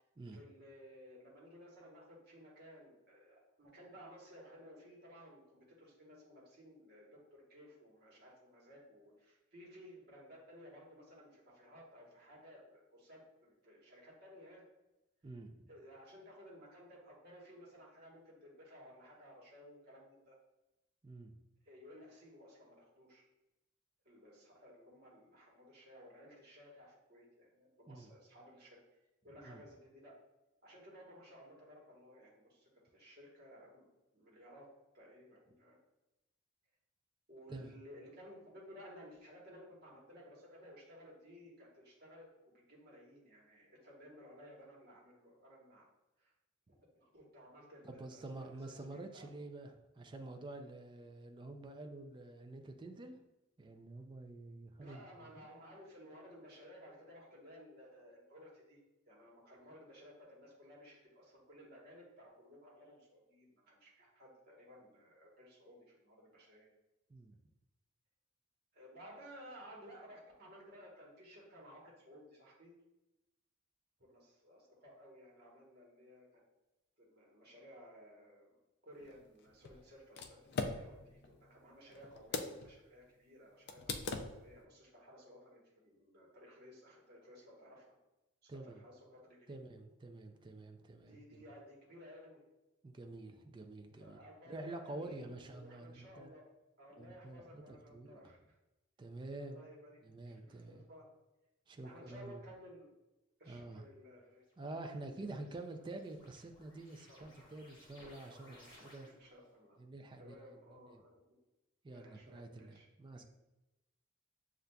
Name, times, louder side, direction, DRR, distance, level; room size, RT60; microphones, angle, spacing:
voice 1, 0.3-14.6 15.7-20.3 21.6-23.2 24.0-29.0 29.2-30.2 30.6-33.9 34.1-34.7 34.9-35.7 37.3-45.9 46.2-46.3 46.7-49.2 54.8-58.8 59.1-66.7 68.7-72.7 74.0-76.4 77.0-87.9 88.4-89.5 91.0-92.4 94.0-96.4 96.8-98.4 99.4-100.0 100.3-101.1 101.8-102.9 103.4-104.4 104.9-105.8 107.1-107.5 108.4-109.8 110.2-111.2 111.9-113.2, equal, 50° right, -3 dB, 1.2 m, -57 dB
voice 2, 15.2-15.7 21.0-21.4 27.9-28.1 29.4-29.6 37.5-37.8 47.8-53.2 53.6-55.4 67.1-67.4 88.5-88.8 89.5-91.4 92.8-94.2 94.5-96.3 97.0-98.3 99.0-99.6 100.0-100.8 101.7-102.4 103.5-103.8 104.6-108.6 108.8-109.1 109.8-110.4 110.9-111.0 111.8-113.2, right 2 dB, 25° right, 5 dB, 0.3 m, -48 dB
sound 1, 79.0-82.8 83.1-83.2 83.7-84.6, left 4 dB, 55° left, 0.3 m, -42 dB
sound 2, 104.5-109.5, left 1 dB, 20° left, 1.0 m, -61 dB
6.8 x 2.4 x 2.2 m, 0.99 s
head